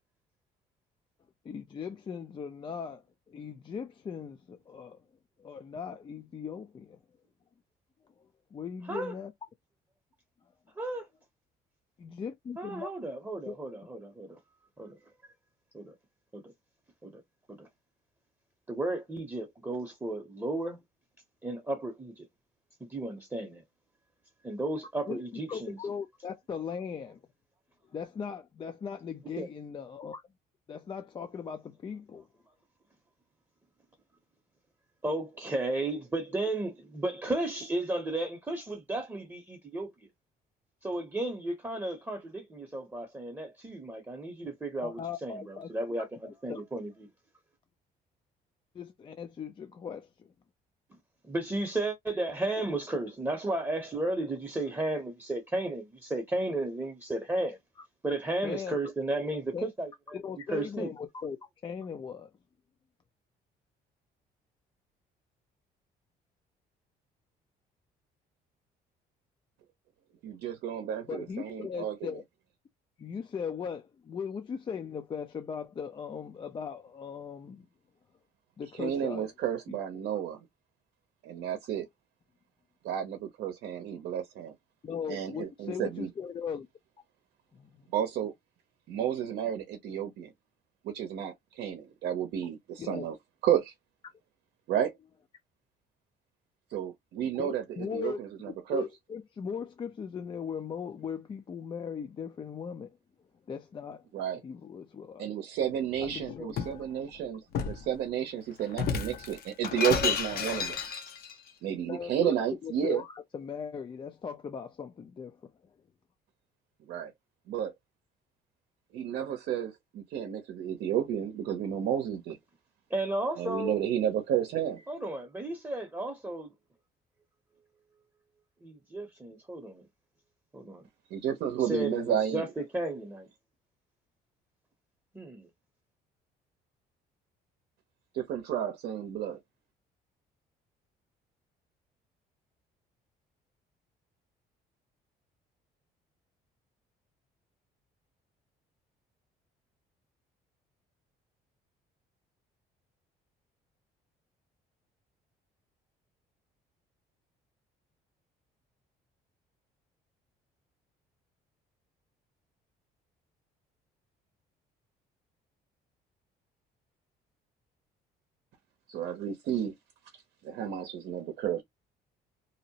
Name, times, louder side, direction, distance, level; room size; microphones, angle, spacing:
voice 1, 1.4-5.0 5.4-7.0 8.5-9.3 12.0-12.9 13.5-13.6 25.1-25.2 25.5-27.2 27.9-30.2 30.7-32.3 44.8-45.7 46.2-46.6 48.7-50.3 58.4-58.8 59.5-59.6 60.1-61.4 61.6-62.3 71.1-72.2 73.0-77.7 78.6-79.3 79.7-79.8 84.8-86.7 87.5-87.9 92.8-93.0 97.4-98.2 98.7-103.0 103.5-104.0 104.4-105.3 106.0-106.5 106.7-106.8 111.9-112.3 112.6-115.5, left 6 dB, 30° left, 0.4 m, -39 dB
voice 2, 10.8-11.1 12.6-14.4 14.8-15.0 15.7-15.9 16.3-16.4 17.0-17.2 17.5-17.7 18.7-20.8 21.4-22.3 22.9-23.6 24.4-25.8 29.4-29.5 35.0-40.1 40.8-47.1 51.2-57.6 58.0-60.2 60.5-60.9 122.9-123.9 124.9-126.5 128.6-129.9 130.5-130.8 131.6-133.3 135.1-135.5, right 2 dB, 15° right, 0.8 m, -34 dB
voice 3, 70.2-72.1 78.8-80.4 81.2-81.9 82.8-84.5 85.1-86.1 87.9-88.3 88.9-90.3 90.8-93.2 93.4-93.7 94.7-94.9 96.7-98.8 104.1-104.4 105.2-110.8 111.6-113.0 116.9-117.1 117.5-117.7 118.9-122.4 123.4-124.9 131.1-132.5 138.1-139.4 168.9-169.7 170.4-171.6, right 9 dB, 75° right, 0.7 m, -32 dB
Shatter, 105.9-106.8 107.5-107.9 108.7-111.3, left 6 dB, 65° left, 0.7 m, -31 dB
2.7 x 2.0 x 2.8 m
cardioid pair, 110°, 17 cm